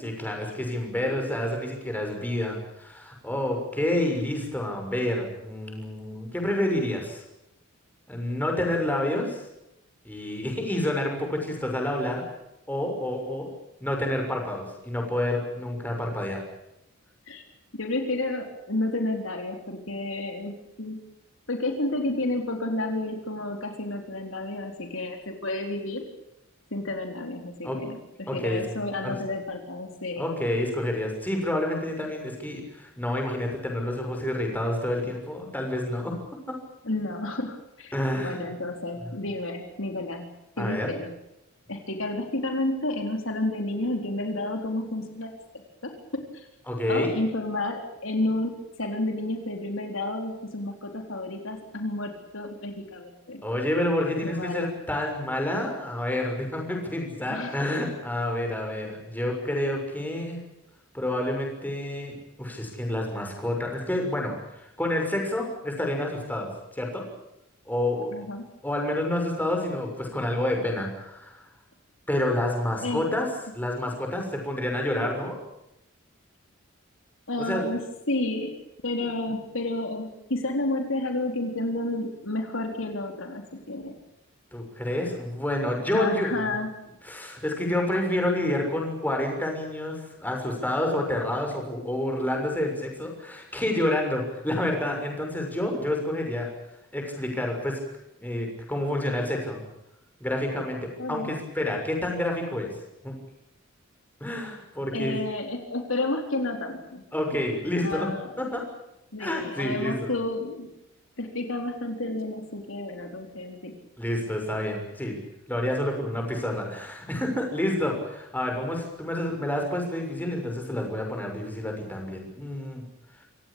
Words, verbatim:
Sí, claro, es que sin ver, o sea, eso ni siquiera es vida. Ok, listo, a ver. mm, ¿Qué preferirías? ¿No tener labios y, y sonar un poco chistoso al hablar? O, o, o no tener párpados y no poder nunca parpadear. Yo prefiero no tener labios porque, porque hay gente que tiene pocos labios y como casi no tienen labios, así que se puede vivir sin tener labios, así que O- Ok, prefiero eso a no tener párpados, sí. ok, escogerías. Sí, probablemente yo también. Es que no, imagínate tener los ojos irritados todo el tiempo. Tal vez no. No. Bueno, entonces, dime, Nicolás, ¿qué A ver. prefieres? ¿Explicar drásticamente en un salón de niños en primer grado cómo funciona el sexo? Ok. ¿O informar en un salón de niños de primer grado que sus mascotas favoritas han muerto trágicamente? Oye, pero ¿por qué tienes que Igual. ser tan mala? A ver, déjame pensar. A ver, a ver. Yo creo que probablemente. Uf, es que las mascotas. Es que, bueno, con el sexo estarían asustados, ¿cierto? Ajá. O, o al menos no asustados, sino pues con algo de pena. Pero las Eh, mascotas, las mascotas se pondrían a llorar, ¿no? O sea, ah, sí, pero, pero quizás la muerte es algo que entiendan mejor que lo otro, así que... ¿tú crees? Bueno, yo, yo, Ajá. es que yo prefiero lidiar con cuarenta niños asustados o aterrados o, o burlándose del sexo que llorando, la verdad. Entonces yo, yo escogería explicar, pues, eh, cómo funciona el sexo gráficamente. Aunque Ah. espera, ¿qué tan gráfico es? Porque, Eh, esperemos que no tanto. ok, listo. Ah, sí, Sí, además listo. tú te explicas bastante bien, así que bueno, confío en ti. Listo, está bien. Sí, lo haría solo con una pizarra. Listo. A ver, vamos, tú me, me la has puesto difícil, entonces te las voy a poner difícil a ti también. Mm,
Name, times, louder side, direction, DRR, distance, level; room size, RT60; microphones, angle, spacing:
voice 1, 0.0-7.2 8.1-9.4 10.0-12.2 12.7-13.5 13.8-16.4 27.6-27.8 28.3-28.6 29.0-29.1 30.2-36.2 37.9-38.5 39.0-39.1 40.6-40.9 46.7-47.1 53.4-60.4 60.9-66.5 66.7-67.0 67.6-68.1 68.6-71.4 72.1-73.3 73.5-75.4 77.4-77.7 84.5-86.5 87.0-96.5 96.9-97.8 98.2-99.6 100.2-100.8 101.1-102.7 103.0-103.2 104.2-105.2 107.1-108.1 108.4-108.6 109.2-110.1 114.0-115.2 115.5-122.8 123.2-123.3, left 1 dB, 10° left, 2 dB, 6.6 m, -28 dB
voice 2, 17.7-20.5 20.8-21.0 21.5-26.0 26.7-30.2 36.8-37.9 38.2-40.3 40.6-41.1 41.7-45.3 45.8-45.9 46.3-46.5 46.9-53.4 54.2-54.7 57.3-57.6 68.1-68.5 72.8-73.0 77.3-77.8 78.1-78.5 78.8-83.9 85.9-86.7 101.0-101.3 104.9-107.1 107.8-108.5 109.1-110.7 111.2-113.7, left 2 dB, 65° left, 4 dB, 3.9 m, -31 dB
27.0 x 18.0 x 8.8 m, 0.86 s
head